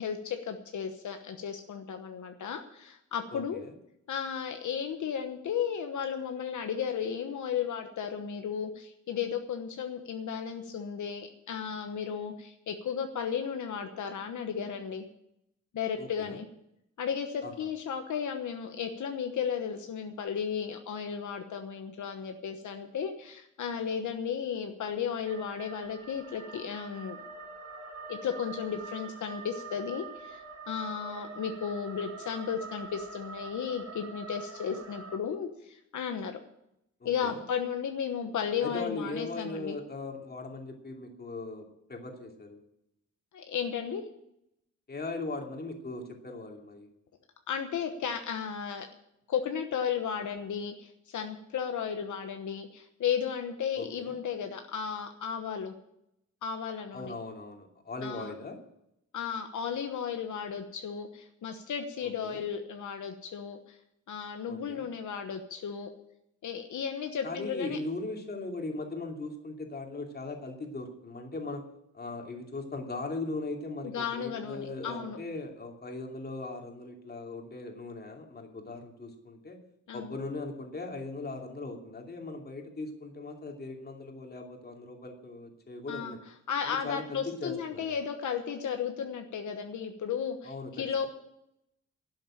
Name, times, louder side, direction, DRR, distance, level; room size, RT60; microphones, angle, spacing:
voice 1, 0.0-3.6 4.1-15.0 15.7-16.5 17.0-27.2 28.1-36.4 37.0-39.8 43.3-44.0 47.5-48.9 49.3-55.7 56.4-57.1 58.0-58.3 59.1-63.8 64.1-65.9 66.4-67.8 73.8-75.2 79.9-80.1 85.9-86.2 86.5-91.1, left 7 dB, 75° left, 6 dB, 1.2 m, -34 dB
voice 2, 3.3-3.7 16.0-16.4 17.4-17.7 37.0-37.4 38.6-42.6 44.9-46.9 53.8-54.2 56.9-58.6 62.0-62.4 64.5-64.9 67.2-71.6 71.9-79.6 79.9-86.2 86.7-88.0 90.4-91.1, left 3 dB, 30° left, 2 dB, 2.7 m, -39 dB
sound 1, 25.2-35.2, right 4 dB, 60° right, 2.1 m, -45 dB
12.0 x 7.8 x 10.0 m, 0.79 s
wide cardioid pair, 130°, 30 cm